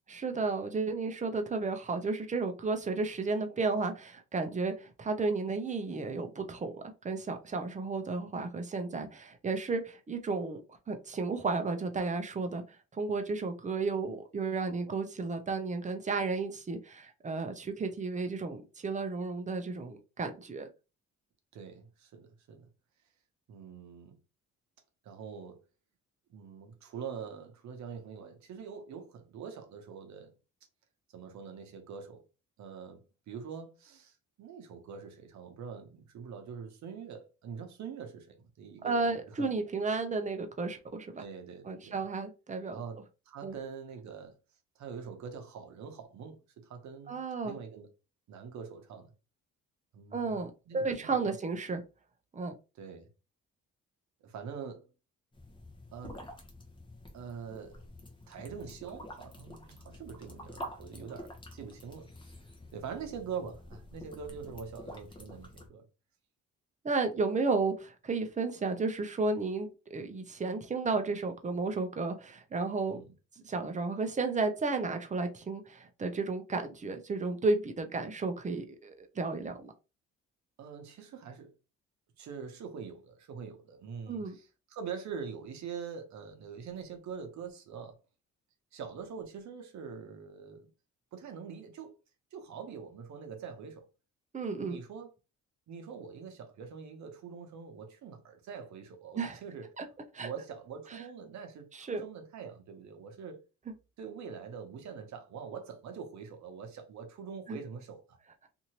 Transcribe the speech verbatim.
是的，我觉得您说的特别好，就是这首歌随着时间的变化，感觉它对您的意义也有不同了，跟小小时候的话和现在，也是一种很情怀吧，就大家说的，通过这首歌又又让您勾起了当年跟家人一起，呃，去 K T V 这种其乐融融的这种感觉。对，是的是的。嗯，然后，嗯，除了除了姜育恒以外，其实有有很多小的时候的，怎么说呢，那些歌手，呃，比如说那首歌是谁唱的，我不知道你知不知道，就是孙悦，呃你知道孙悦是谁吗？的一个呃，祝你平安的那个歌手是吧？对对我知道对对。他代表然后作，嗯。他跟那个他有一首歌叫《好人好梦》，是他跟另外哦。一个男歌手唱的。嗯，嗯，那个对唱的形式，嗯。对。反正呃，呃，邰正宵吧，好像好是不是这个名儿，我有点儿记不清了。对，反正那些歌儿吧，唉，那些歌儿就是我小的时候听的那些歌儿。那有没有可以分享，就是说您，呃，以前听到这首歌某首歌，然后嗯。小的时候和现在再拿出来听的这种感觉，这种对比的感受可以聊一聊吗？呃，其实还是是是会有的是会有的。嗯，嗯。特别是有一些呃，有一些那些歌的歌词啊，小的时候其实是不太能理解。就就好比我们说那个《再回首》，嗯嗯。你说你说我一个小学生，一个初中生，我去哪儿再回首啊，我就是我小我初中的那是初是。升的太阳，对不对？我是对未来的无限的展望，我怎么就回首了，我小我初中回什么首呢？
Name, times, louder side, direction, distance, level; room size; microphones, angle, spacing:
voice 1, 0.1-10.6 10.9-12.6 12.9-20.7 38.8-41.2 41.7-42.8 43.4-43.5 47.1-47.6 50.1-51.8 52.3-52.5 66.8-73.0 73.4-79.7 84.1-84.4 94.3-94.8 99.2-99.4 99.8-99.9 100.1-100.3 101.7-102.0, right 3 dB, 25° right, 0.6 m, -33 dB
voice 2, 21.5-22.7 23.5-24.2 25.0-25.6 26.3-30.3 31.1-32.3 32.6-39.5 41.2-42.0 42.7-44.4 44.8-47.9 48.3-49.1 49.9-50.4 50.7-51.4 52.8-53.1 54.2-54.9 55.9-56.2 57.1-57.8 58.3-62.1 62.7-65.8 72.9-73.1 80.6-81.5 82.2-88.0 88.7-90.7 91.1-91.9 92.3-93.9 94.6-95.1 95.7-99.7 100.2-103.4 104.0-108.2, right 6 dB, 70° right, 0.9 m, -44 dB
sound 1, 55.3-65.7, left 1 dB, 15° left, 0.8 m, -48 dB
2.8 x 2.6 x 2.9 m
cardioid pair, 90°, 30 cm